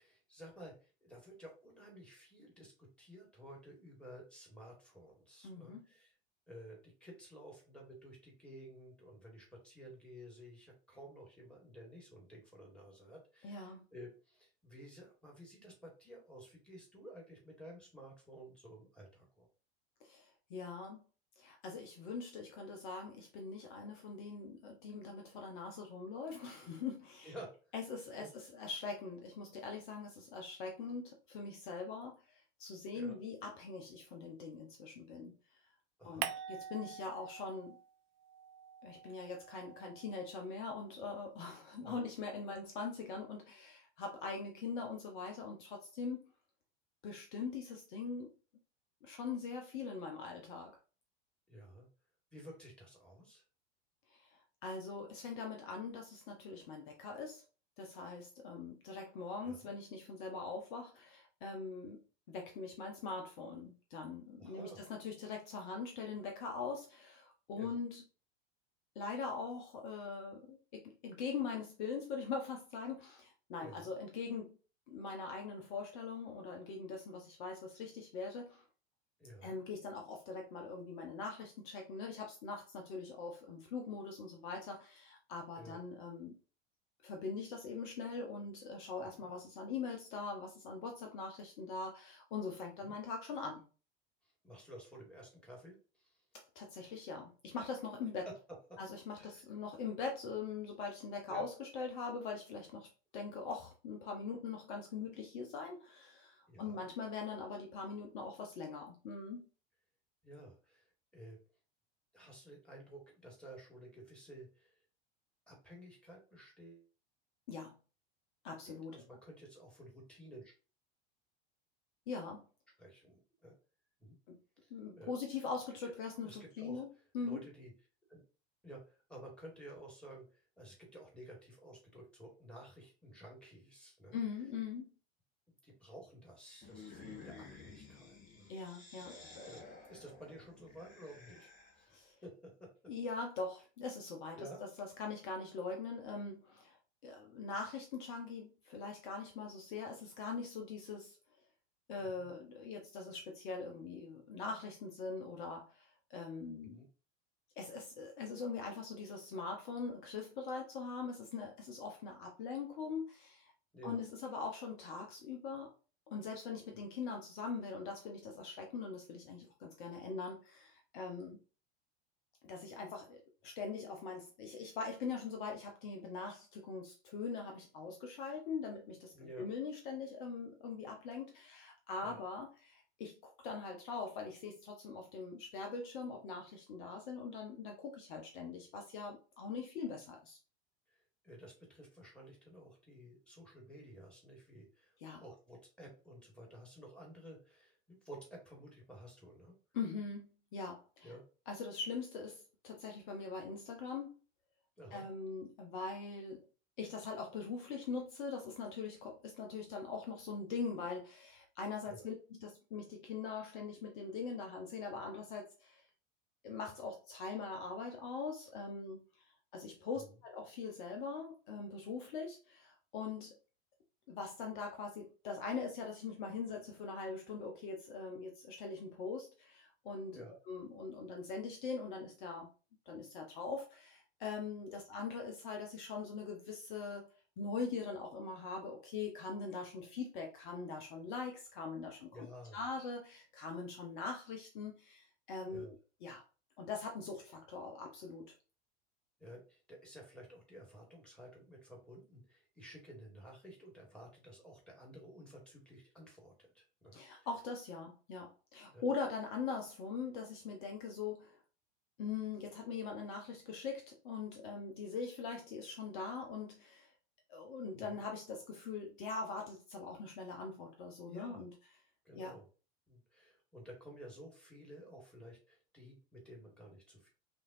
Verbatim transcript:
Sag mal, da wird ja unheimlich viel diskutiert heute über Smartphones, ne? Mhm. Äh, die Kids laufen damit durch die Gegend und wenn ich spazieren gehe, sehe ich ja kaum noch jemanden, der nicht so 'n Ding vor der Nase hat. Ja. Äh, wie sag mal, wie sieht das bei dir aus? Wie gehst du eigentlich mit deinem Smartphone so im Alltag um? Ja, also ich wünschte, ich könnte sagen, ich bin nicht eine von denen, äh, die damit vor der Nase rumläuft. Ja. Es ist es ist erschreckend. Ich muss dir ehrlich sagen, es ist erschreckend für mich selber zu sehen, Ja. wie abhängig ich von dem Ding inzwischen bin. Und Aha. jetzt bin ich ja auch schon ich bin ja jetzt kein kein Teenager mehr und, äh, auch Mhm. nicht mehr in meinen Zwanzigern und habe eigene Kinder und so weiter und trotzdem bestimmt dieses Ding schon sehr viel in meinem Alltag. Ja. Wie wirkt sich das aus? Also, es fängt damit an, dass es natürlich mein Wecker ist. Das heißt, ähm, direkt morgens, Ja. wenn ich nicht von selber aufwache, ähm, weckt mich mein Smartphone. Dann nehme ich das Aha. natürlich direkt zur Hand, stelle den Wecker aus Ja. und leider auch, äh, eg entgegen meines Willens, würde ich mal fast sagen. Nein, Ja. also entgegen meiner eigenen Vorstellung oder entgegen dessen, was ich weiß, was richtig wäre, Ja. ähm, gehe ich dann auch oft direkt mal irgendwie meine Nachrichten checken, ne? Ich habe es nachts natürlich auf, ähm, Flugmodus und so weiter, aber Ja. dann, ähm, verbinde ich das eben schnell und, äh, schaue erst mal, was ist an E-Mails da, was ist an WhatsApp-Nachrichten da und so fängt dann Mhm. mein Tag schon an. Machst du das vor dem ersten Kaffee? Tatsächlich ja. Ich mache das noch im Bett. Also, ich mache das noch im Bett, ähm, sobald ich den Wecker Ja. ausgestellt habe, weil ich vielleicht noch denke: „Och, 'n paar Minuten noch ganz gemütlich hier sein.“ Und Ja. manchmal werden dann aber die paar Minuten auch was länger. Mhm. Ja. Äh, hast du den Eindruck, dass da schon 'ne gewisse Abhängigkeit besteht? Ja, absolut. Also, man könnte jetzt auch von Routinen sch Ja. sprechen, ne? Mhm. Hm, Äh, positiv ausgedrückt wäre es 'ne es gibt ja auch Routine. Mhm. Leute, die äh, ja, aber man könnte ja auch sagen also, es gibt ja auch negativ ausgedrückt so Nachrichten-Junkies, ne? Mhm, mhm. Die brauchen das, das Gefühl der Abhängigkeit, ne? Ja, ja. Äh, ist das bei dir schon so weit oder noch nicht? Ja, doch, es ist so weit. Das Ja? das das kann ich gar nicht leugnen. Ähm, äh, Nachrichten-Junkie vielleicht gar nicht mal so sehr. Es ist gar nicht so dieses, Mhm. äh, jetzt, dass es speziell irgendwie Nachrichten sind oder, ähm, Mhm. es ist äh, es ist irgendwie einfach so dieses Smartphone griffbereit zu haben. Es ist 'ne es ist oft 'ne Ablenkung und Ja. es ist aber auch schon tagsüber und selbst wenn ich mit den Mhm. Kindern zusammen bin und das finde ich das Erschreckende und das will ich eigentlich auch ganz gerne ändern, ähm, dass ich einfach, äh, ständig auf mein S ich ich war ich bin ja schon so weit, ich habe die Benachrichtigungstöne habe ich ausgeschalten, damit mich das Ja. Gebimmel nicht ständig, ähm, irgendwie ablenkt. Ja. Aber ich gucke dann halt drauf, weil ich sehe es trotzdem auf dem Sperrbildschirm, ob Nachrichten da sind und dann dann gucke ich halt ständig, was ja auch nicht viel besser ist. Äh, das betrifft wahrscheinlich dann auch die Social Medias, nicht, wie Ja. auch WhatsApp und so weiter. Hast du noch andere WhatsApp vermute ich mal, hast du, ne? Mhm, ja. Ja. Also, das Schlimmste ist tatsächlich bei mir bei Instagram, Aha. ähm, weil ich das halt auch beruflich nutze. Das ist natürlich ko ist natürlich dann auch noch so 'n Ding, weil einerseits Ja. will ich nicht, dass mich die Kinder ständig mit dem Ding in der Hand sehen, aber andererseits macht's auch Teil meiner Arbeit aus. Ähm, also, ich poste Mhm. halt auch viel selber, ähm, beruflich und was dann da quasi das eine ist ja, dass ich mich mal hinsetze für 'ne halbe Stunde, okay, jetzt, ähm jetzt erstelle ich 'n Post und, Ja. ähm und und dann sende ich den und dann ist der dann ist der drauf. Ähm, das andere ist halt, dass ich schon so 'ne gewisse Neugier dann auch immer habe: „Okay, kam denn da schon Feedback? Kamen da schon Likes? Kamen da schon Ja. Kommentare? Kamen schon Nachrichten?“ Ähm, Ja. ja, und das hat 'n Suchtfaktor, absolut. Ja, da ist ja vielleicht auch die Erwartungshaltung mit verbunden. Ich schicke 'ne Nachricht und erwarte, dass auch der andere unverzüglich antwortet, ne? Auch das ja, ja. Ja. Oder dann andersrum, dass ich mir denke so: „Hm, jetzt hat mir jemand 'ne Nachricht geschickt und, ähm, die sehe ich vielleicht, die ist schon da“ und äh, und dann Mhm. habe ich das Gefühl, der erwartet jetzt aber auch 'ne schnelle Antwort oder so, ne? Ja, Und ja. genau. Hm, und da kommen ja so viele auch vielleicht die, mit denen man gar nicht so vi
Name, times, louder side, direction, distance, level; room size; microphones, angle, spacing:
voice 1, 0.0-6.1 6.5-19.5 27.2-27.5 28.2-28.3 32.9-33.2 36.0-36.3 41.8-42.0 51.5-51.9 52.3-53.4 59.4-59.6 64.4-64.9 67.5-67.8 73.6-73.9 79.2-79.5 85.6-85.8 89.0-89.3 92.8-92.9 94.4-95.8 96.0-96.1 98.2-98.3 98.7-98.8 99.2-99.4 101.3-101.5 106.5-106.8 110.2-110.9 111.1-111.4 112.1-114.8 115.5-116.9 118.7-120.5 122.8-123.5 124.0-124.2 124.6-124.7 125.0-125.1 125.8-125.9 126.2-126.8 127.2-127.7 128.1-128.2 128.6-134.2 135.5-138.5 139.5-139.6 139.9-142.7 144.4-144.6 152.0-152.3 156.6-156.9 163.7-164.0 179.1-179.5 182.0-182.2 190.9-194.9 195.2-199.6 201.0-201.2 204.8-205.1 211.8-212.1 219.9-220.1 230.1-230.3 234.7-234.8 242.1-242.6 245.4-245.7 249.2-257.3 258.7-258.9 267.7-268.0 271.1-271.5 272.0-272.4 272.9-277.1, right 1 dB, 5° left, 2.0 m, -53 dB
voice 2, 5.4-5.9 13.4-13.8 20.0-21.0 21.4-27.3 27.7-35.3 36.0-37.8 38.8-46.3 47.0-48.3 49.0-50.8 54.1-57.4 57.8-62.0 62.3-68.0 69.0-74.6 74.9-78.6 79.4-86.4 87.0-93.6 96.3-98.3 98.8-109.5 117.5-117.7 118.4-119.0 122.1-122.4 124.3-124.4 124.7-126.9 127.1-127.4 134.1-134.9 138.5-139.2 141.9-142.2 142.9-144.5 145.0-146.8 147.0-151.2 151.9-156.8 157.6-163.5 163.8-165.7 166.1-171.4 172.4-190.4 195.0-195.2 199.7-201.1 201.5-204.1 204.9-206.4 206.8-215.8 216.4-219.3 219.5-223.4 224.1-232.5 232.9-237.1 237.4-242.1 242.5-245.6 246.0-246.2 246.6-248.3 256.9-261.4 262.0-266.9 267.3-271.5 272.2-272.4, left 5 dB, 50° left, 0.8 m, -42 dB
sound 1, 36.2-37.9 38.2-40.6, right 10 dB, 45° right, 0.6 m, -46 dB
sound 2, 136.5-141.9, left 4 dB, 25° left, 1.4 m, -54 dB
5.9 x 2.7 x 2.6 m
figure-of-eight pair, 85°, 32 cm